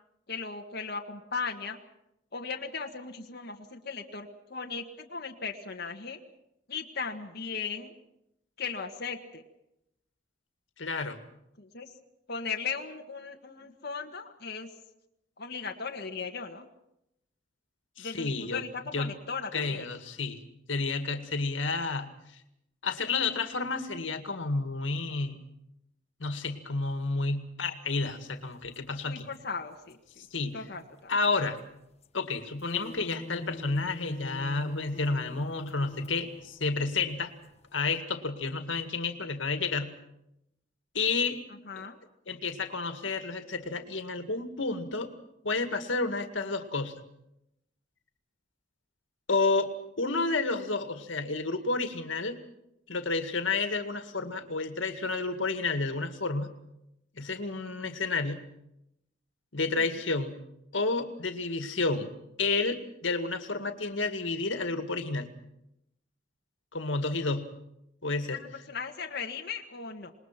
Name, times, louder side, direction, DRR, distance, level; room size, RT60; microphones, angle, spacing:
voice 1, 0.3-1.8 2.3-6.2 6.7-7.9 8.6-9.4 11.6-11.9 12.3-14.7 15.4-16.7 18.0-19.9 29.1-30.0 30.5-31.1 41.7-42.0 68.3-70.1, left 5 dB, 60° left, 2 dB, 1.7 m, -37 dB
voice 2, 10.8-11.2 18.0-18.6 18.9-19.1 19.5-20.4 20.7-22.1 22.8-25.4 26.2-29.3 30.2-30.6 31.1-31.6 32.1-37.3 37.7-39.9 40.9-41.4 41.8-41.9 42.3-45.1 45.4-46.9 49.3-49.7 50.0-52.4 52.9-56.5 57.2-58.4 59.5-60.4 60.7-62.1 62.4-65.3 66.7-67.5 68.0-68.4, left 3 dB, 90° left, 7 dB, 2.0 m, -30 dB
sound 1, 28.7-28.8 29.2-29.4 29.7-29.9 31.2-31.7 32.0-32.1 32.3-37.8, left 1 dB, 35° left, 1.1 m, -45 dB
27.0 x 20.5 x 6.0 m, 0.85 s
head